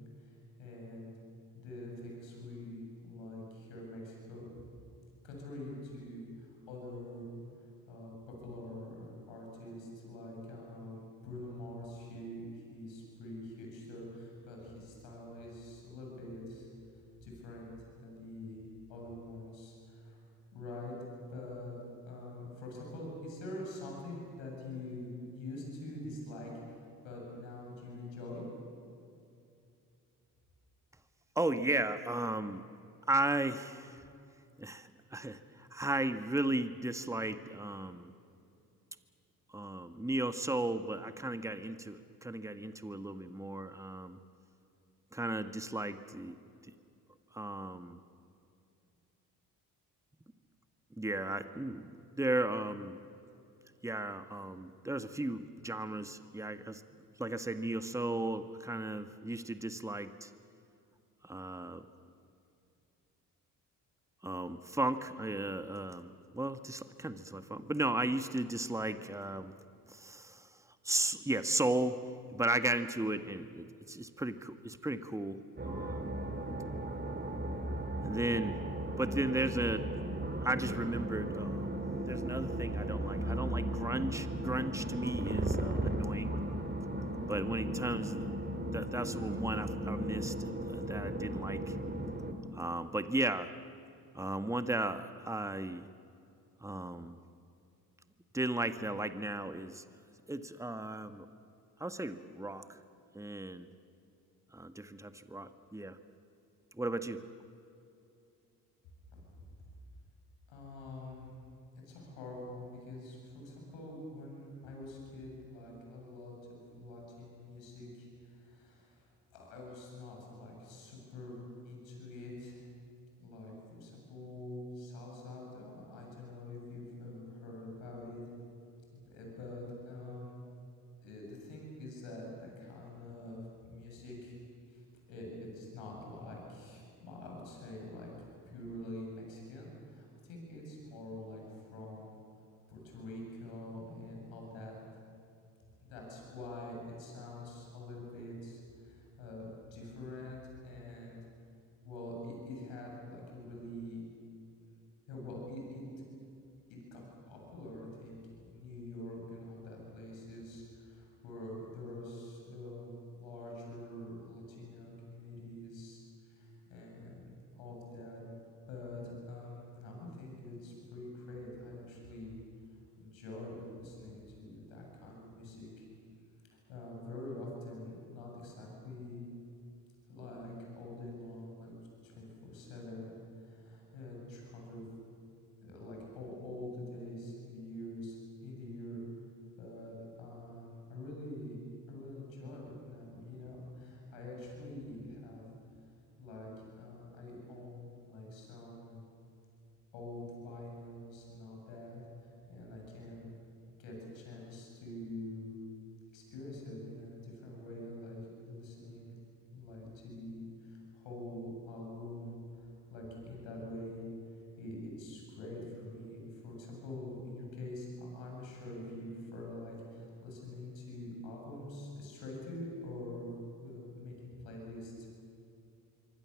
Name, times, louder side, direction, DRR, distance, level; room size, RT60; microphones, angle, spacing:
voice 1, 0.2-1.1 1.5-4.5 5.2-7.3 7.9-16.7 16.9-18.6 18.9-20.2 20.5-21.0 21.3-21.8 22.0-28.4 109.1-109.5 110.5-111.3 111.8-122.7 123.2-128.2 128.9-130.3 131.0-134.4 134.7-134.8 135.1-138.1 138.5-142.2 142.7-144.7 145.8-151.2 151.8-154.0 155.1-155.8 156.7-168.2 168.7-172.4 173.0-175.9 176.7-179.2 180.1-181.7 182.0-184.9 185.6-188.2 188.4-189.0 189.6-191.6 191.9-195.4 196.2-199.1 199.9-203.4 203.8-205.6 206.1-208.2 208.5-209.2 209.5-214.0 214.3-223.3 223.6-224.1 224.4-225.1, left 1 dB, 75° left, -1 dB, 8.0 m, -46 dB
voice 2, 31.3-32.7 33.1-34.0 34.6-38.1 39.5-44.2 45.1-46.4 47.3-48.0 51.0-53.0 53.8-56.8 57.2-60.3 61.2-61.9 64.2-69.6 69.9-72.0 72.3-76.1 78.0-78.6 79.0-79.9 80.4-86.3 87.3-88.3 88.7-91.7 92.5-93.5 94.1-95.9 96.6-97.2 98.3-99.8 100.3-101.3 101.8-102.8 103.1-103.7 104.5-106.0 106.7-107.2, right 2 dB, 5° right, 9 dB, 1.6 m, -35 dB
sound 1, 75.6-92.3, right 1 dB, 20° right, 3.2 m, -36 dB
26.0 x 24.0 x 7.4 m, 2.6 s
hypercardioid pair, 50°, 46 cm